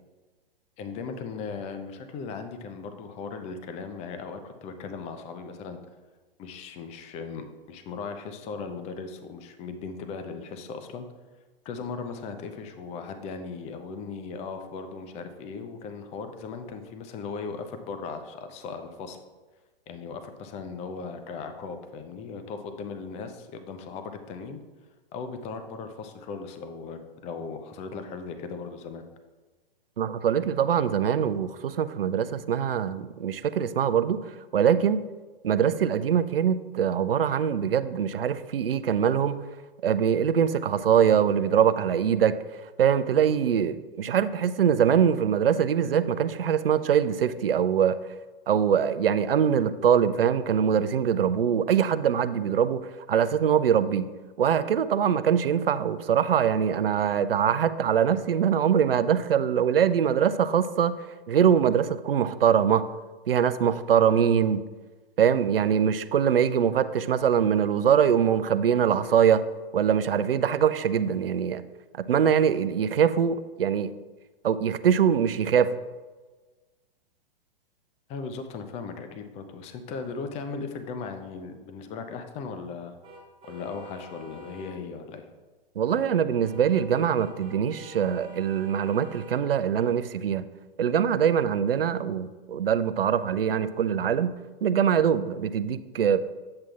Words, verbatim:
يعني دايمًا كان المشاكل اللي عندي كان برضه حوار الكلام، يعني أوقات كنت باتكلم مع صحابي مثلًا مش مش مش مراعي الحصة ولا المدرس ومش مدّي انتباه للحصة أصلًا، كذا مرّة مثلًا أتقفش وحد يعني يقوّمني أقف برضه ومش عارف إيه، وكان حوار زمان كان في مثلًا اللي هو يوقّفك برّه على الص على الص على الفصل، يعني يوقّفك مثلًا اللي هو كعقاب فاهمني، تقف قدّام الناس قدّام صحابك التانيين أو بيطلّعك برّه الفصل خالص لو لو حصلت لك حاجة زي كده برضه زمان. أنا حصلت لي طبعًا زمان وخصوصًا في مدرسة اسمها مش فاكر اسمها برضه، ولكن مدرستي القديمة كانت عبارة عن بجد مش عارف في إيه كان مالهم، آآ ب اللي بيمسك عصاية واللي بيضربك على إيدك، فاهم، تلاقي مش عارف تحس إن زمان في المدرسة دي بالذات ما كانش في حاجة اسمها child safety أو أو يعني أمن للطالب فاهم، كان المدرسين بيضربوه، أي حد معدّي بيضربه على أساس إن هو بيربيه، وكده طبعًا ما كانش ينفع، وبصراحة يعني أنا تعهدت على نفسي إن أنا عمري ما هادخّل ولادي مدرسة خاصة غير ومدرسة تكون محترمة، فيها ناس محترمين فاهم، يعني مش كل ما ييجي مفتش مثلًا من الوزارة يقوموا مخبيين العصاية والّا مش عارف إيه، ده حاجة وحشة جدًا يعني، أتمنى يعني يخافوا يعني أو يختشوا مش يخافوا. أيوه بالضبط، أنا فاهمك أكيد برضه، بس أنت دلوقتي عامل إيه في الجامعة يعني بالنسبة لك أحسن والّا والّا أوحش والّا هي، هي والّا إيه؟ والله أنا بالنسبة لي الجامعة ما بتدّينيش آه، المعلومات الكاملة اللي أنا نِفْسي فيها، الجامعة دايمًا عندنا و وده المُتعارف عليه يعني في كل العالم، إن الجامعة يا دوب بتدّيك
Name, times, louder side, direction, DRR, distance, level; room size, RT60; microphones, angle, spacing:
voice 1, 0.8-5.8 6.4-11.1 11.6-19.2 19.9-24.6 25.1-29.0 78.1-83.0 83.4-85.3, left 5 dB, 20° left, 7 dB, 0.6 m, -37 dB
voice 2, 30.0-35.0 35.4-39.4 39.8-42.4 42.6-48.0 48.5-54.1 54.4-60.9 61.3-62.8 63.3-64.6 65.2-69.4 69.7-71.6 72.0-73.9 74.4-75.8 85.8-90.5 90.8-94.3 94.6-96.2, right 8 dB, 75° right, 13 dB, 0.5 m, -23 dB
sound 1, 83.0-84.7 86.4-89.4, equal, 15° right, 1.3 m, -47 dB
8.6 x 7.4 x 2.4 m, 1.3 s
figure-of-eight pair, 115°, 29 cm